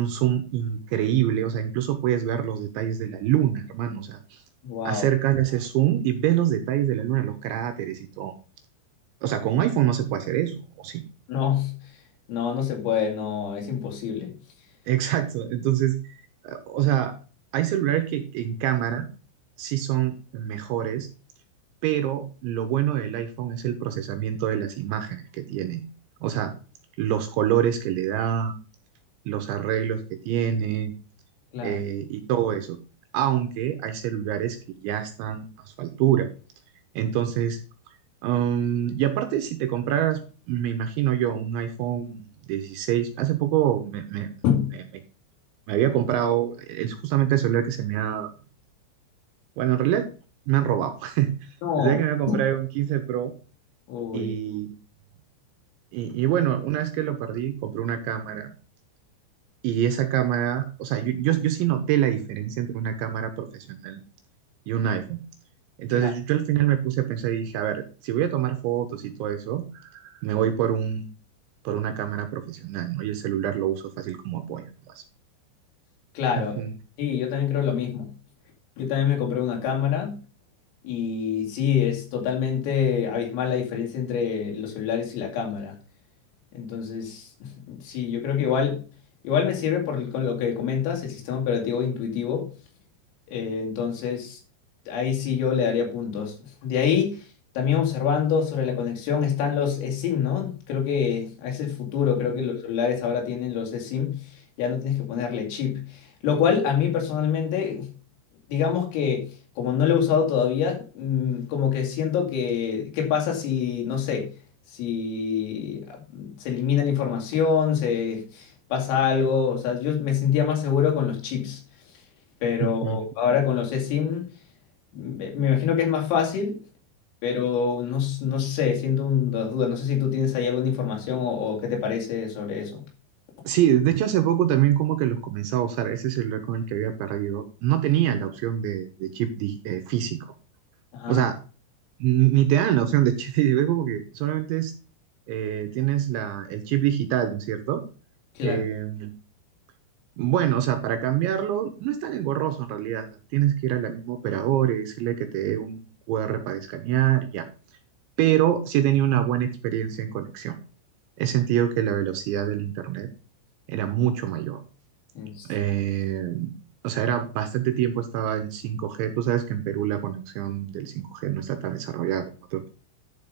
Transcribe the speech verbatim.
un zoom increíble, o sea, incluso puedes ver los detalles de la luna, hermano, o sea, Wow. acercas ese zoom y ves los detalles de la luna, los cráteres y todo. O sea, con iPhone no se puede hacer eso, ¿o sí? No, no, no se puede, no, es imposible. Exacto, entonces, eh, o sea, hay celulares que en cámara sí son mejores, pero lo bueno del iPhone es el procesamiento de las imágenes que tiene. O sea, los colores que le da, los arreglos que tiene, Claro. eh, y todo eso. Aunque hay celulares que ya están a su altura. Entonces, um, y aparte, si te compraras, me imagino yo, un iPhone dieciséis, hace poco me, me- me- me- me había comprado, es justamente el celular que se me ha, bueno, en realidad me han robado. El día que No, me compré un quince Pro uy, y, y, y bueno, una vez que lo perdí, compré una cámara. Y esa cámara, o sea, yo, yo, yo sí noté la diferencia entre una cámara profesional y un iPhone. Entonces claro, yo al final me puse a pensar y dije, a ver, si voy a tomar fotos y todo eso, me voy por un, por una cámara profesional, ¿no? Y el celular lo uso fácil como apoyo, nomás. claro. Ujú. Sí, yo también creo lo mismo. Yo también me compré una cámara y sí, es totalmente abismal la diferencia entre los celulares y la cámara. Entonces, sí, yo creo que igual, igual me sirve por con lo que comentas, el sistema operativo intuitivo. Eh, entonces, ahí sí yo le daría puntos. De ahí, también observando sobre la conexión, están los eSIM, ¿no? Creo que es el futuro, creo que los celulares ahora tienen los eSIM, ya no tienes que ponerle chip. Lo cual a mí personalmente, digamos que como no lo he usado todavía, mm, como que siento que, ¿qué pasa si, no sé, si ah, se elimina la información, se pasa algo? O sea, yo me sentía más seguro con los chips, Ujú. pero ahora con los eSIM me, me imagino que es más fácil, pero no, s- no sé, siento una duda, no sé si tú tienes ahí alguna información o, o qué te parece sobre eso. Sí, de hecho hace poco también como que los comencé a usar, ese celular con el que había perdido, no tenía la opción de, de chip di- eh, físico. O Ajá, sea, ni te dan la opción de chip físico, es como que solamente es, eh, tienes la, el chip digital, ¿no es cierto? claro, Eh, bueno, o sea, para cambiarlo no es tan engorroso en realidad. Tienes que ir al mismo operador y decirle que te dé un Q R para escanear, ya. Pero sí he tenido una buena experiencia en conexión. He sentido que la velocidad del internet era mucho mayor. en serio. Eh, o sea, era bastante tiempo estaba en cinco G. Tú sabes que en Perú la conexión del cinco G no está tan desarrollada como tú.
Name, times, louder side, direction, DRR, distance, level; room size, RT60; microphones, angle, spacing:
voice 1, 0.0-4.4 4.8-8.3 9.2-11.0 14.9-17.1 17.5-19.1 19.6-21.1 21.8-25.8 26.2-26.5 27.0-28.5 29.3-30.9 31.6-32.8 33.1-35.5 35.8-36.3 37.0-37.6 38.2-44.3 44.7-44.8 45.7-48.3 49.6-50.1 50.5-51.3 51.8-53.3 54.1-54.7 55.9-58.5 59.6-64.0 64.7-65.2 65.8-71.1 71.6-74.7 75.0-75.1 76.4-76.7 122.6-123.0 133.4-140.3 141.1-141.4 142.0-144.7 145.3-147.8 148.4-149.1 150.2-153.1 153.3-155.8 156.1-157.5 158.2-160.6 161.2-163.1 163.7-164.6 165.5-166.5 166.8-172.7, right 11 dB, 80° right, 7 dB, 2.8 m, -25 dB
voice 2, 4.6-5.0 11.3-11.7 12.3-14.3 31.5-31.8 44.4-44.7 51.6-52.0 52.3-52.4 53.9-54.3 66.0-66.1 76.2-76.6 77.0-78.1 78.8-80.2 80.8-85.8 86.5-88.8 89.2-92.5 93.3-94.4 94.9-96.3 96.6-97.2 97.6-104.2 104.6-107.9 108.5-109.3 109.6-114.3 114.7-121.6 122.4-124.3 124.9-126.6 127.2-132.8 140.9-141.3 148.4-148.6 165.2-165.5, left 7 dB, 80° left, 0 dB, 5.0 m, -25 dB
11.0 x 5.1 x 5.3 m, 0.36 s
omnidirectional pair, 6.0 m